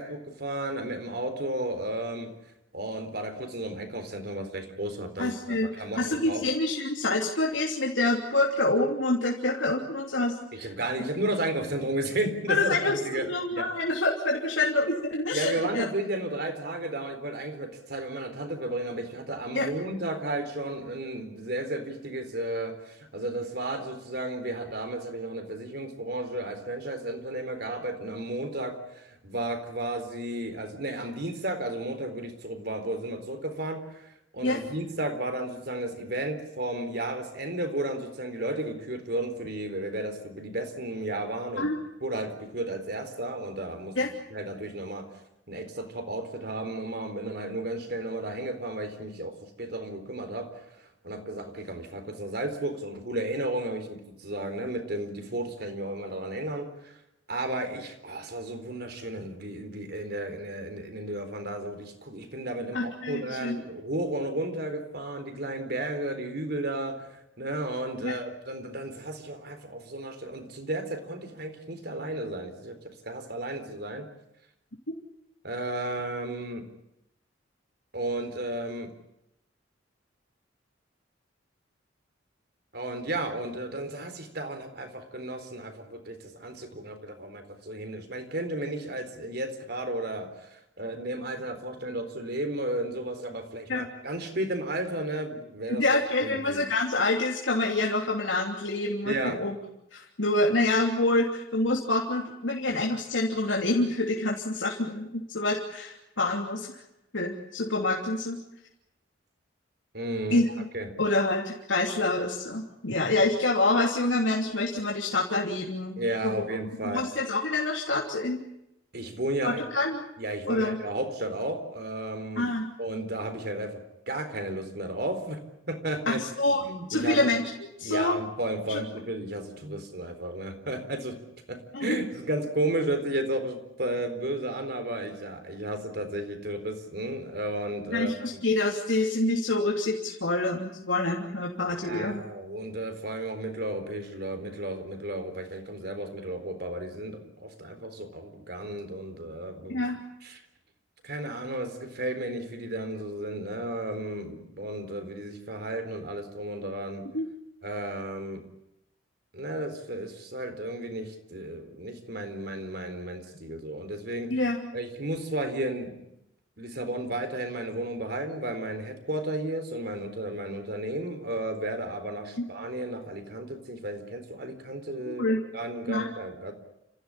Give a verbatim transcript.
hochgefahren mit dem Auto ähm, und war da kurz in so einem Einkaufszentrum, was recht groß hat. Da Hast ein paar du, hast Klamotten du gekauft. gesehen, wie schön Salzburg ist mit der Burg da oben und der Kirche unten und so? Hast Ich habe gar nicht, ich habe nur das Einkaufszentrum gesehen. du Das ist das das Einzige. Einkaufszentrum? Ja. Nein, das war eine Beschwendung. Ja, wir waren natürlich ja nur drei Tage da und ich wollte eigentlich mit Zeit mit meiner Tante verbringen, aber ich hatte am Ja. Montag halt schon ein sehr, sehr wichtiges, äh, also das war sozusagen, wir hatten damals, habe ich noch in der Versicherungsbranche als Franchise-Unternehmer gearbeitet und am Montag war quasi, also ne, am Dienstag, also Montag würde ich zurück, war, wo sind wir zurückgefahren und Ja. am Dienstag war dann sozusagen das Event vom Jahresende, wo dann sozusagen die Leute gekürt wurden für die, wer wer das für die Besten im Jahr waren und Ah, wurde halt gekürt als Erster und da musste Ja. ich halt natürlich nochmal ein extra Top-Outfit haben immer und bin dann halt nur ganz schnell nochmal da hingefahren, weil ich mich auch so spät darum gekümmert habe und habe gesagt, okay, komm, ich fahre kurz nach Salzburg, so eine coole Erinnerung habe ich sozusagen, ne, mit dem, die Fotos kann ich mir auch immer daran erinnern. Aber ich, oh, es war so wunderschön in, wie, wie in, der, in, der, in, in den Dörfern da. So, ich, guck, ich bin da mit dem Auto ah, schön. äh, hoch und runter gefahren, die kleinen Berge, die Hügel da. Ne, und Ja. äh, dann, dann saß ich auch einfach auf so einer Stelle. Und zu der Zeit konnte ich eigentlich nicht alleine sein. Ich, ich habe es gehasst, alleine zu sein. Ähm, und, ähm, und ja, und äh, dann saß ich da und habe einfach genossen, einfach wirklich das anzugucken. Habe gedacht, oh mein Gott, so himmlisch. Ich meine, ich könnte mir nicht als jetzt gerade oder äh, in dem Alter vorstellen, dort zu leben oder in sowas, aber vielleicht mal Ja. ganz spät im Alter, ne, wäre das Ja, schon gell, wenn man so irgendwie. ganz alt ist, kann man eher noch am Land leben. Ja, Und nur, naja, wohl, du musst, braucht man wirklich ein Einkaufszentrum daneben für die ganzen Sachen, soweit fahren muss, für Supermarkt und so. hm, In, okay. oder halt Kreisler oder so. Ja, ja, ich glaube auch, als junger Mensch möchte man die Stadt erleben. Ja, auf jeden Du wohnst Fall. jetzt auch in einer Stadt in Ich wohne ja, Portugal? ja, ich wohne ja in der Oder? Hauptstadt auch ähm, Ah, und da habe ich halt einfach gar keine Lust mehr drauf. ach so, zu Ich viele habe, Menschen. ja, So? vor allem, vor allem, ich bin- ich hasse Touristen einfach, ne? Also, das ist ganz komisch, hört sich jetzt auch äh, böse an, aber ich, ja, ich hasse tatsächlich Touristen und Ja, ich ähm, verstehe das, die sind nicht so rücksichtsvoll und wollen einfach nur Party, ja. ja, und äh, vor allem auch mitteleuropäische Leute, Mittel, Mitteleuropa, ich meine, ich komme selber aus Mitteleuropa, aber die sind oft einfach so arrogant und äh, Ja, keine Ahnung, es gefällt mir nicht, wie die dann so sind, ne? Ähm, Und äh, wie die sich verhalten und alles drum und dran. Ähm, ne, das ist halt irgendwie nicht, äh, nicht mein, mein, mein, mein Stil so. Und deswegen, ja, äh, ich muss zwar hier in Lissabon weiterhin meine Wohnung behalten, weil mein Headquarter hier ist und mein, Unter mein Unternehmen, äh, werde aber nach Spanien, nach Alicante ziehen. Ich weiß nicht, kennst du Alicante? cool. Gran, Gran, Na, Gran,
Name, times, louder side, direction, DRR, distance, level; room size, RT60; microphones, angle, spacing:
voice 1, 0.0-2.3 2.7-6.4 10.5-13.7 15.3-41.7 42.0-44.0 44.3-45.1 45.5-50.6 51.0-57.0 57.3-72.8 73.1-74.1 75.4-76.7 77.9-78.9 82.7-95.8 96.2-96.6 99.0-99.4 109.9-110.4 110.7-110.9 116.0-117.0 118.9-119.6 120.2-122.5 122.8-125.4 125.7-126.2 126.6-127.3 127.8-131.2 131.5-138.2 141.8-149.8 150.2-150.4 151.0-157.0 157.6-158.4 159.3-164.4 164.7-166.0 166.6-175.3 175.5-176.5, right 1 dB, 55° right, 8 dB, 4.1 m, -33 dB
voice 2, 5.2-5.7 5.9-10.7 12.5-15.9 19.5-19.7 34.4-34.6 41.6-41.8 44.0-44.1 62.7-63.6 68.0-68.1 93.7-93.9 95.8-99.5 99.9-106.7 107.1-108.4 110.3-110.7 111.0-116.4 116.8-118.4 119.4-120.0 120.5-120.8 122.4-122.7 126.1-126.6 126.9-128.2 128.7-128.8 131.7-132.0 137.9-142.2 149.7-150.0 157.1-157.3 164.3-164.6 172.4-172.5 175.1-175.4 175.9-176.1, left 2 dB, 90° left, -1 dB, 3.0 m, -27 dB
29.5 x 16.0 x 9.9 m, 0.84 s
head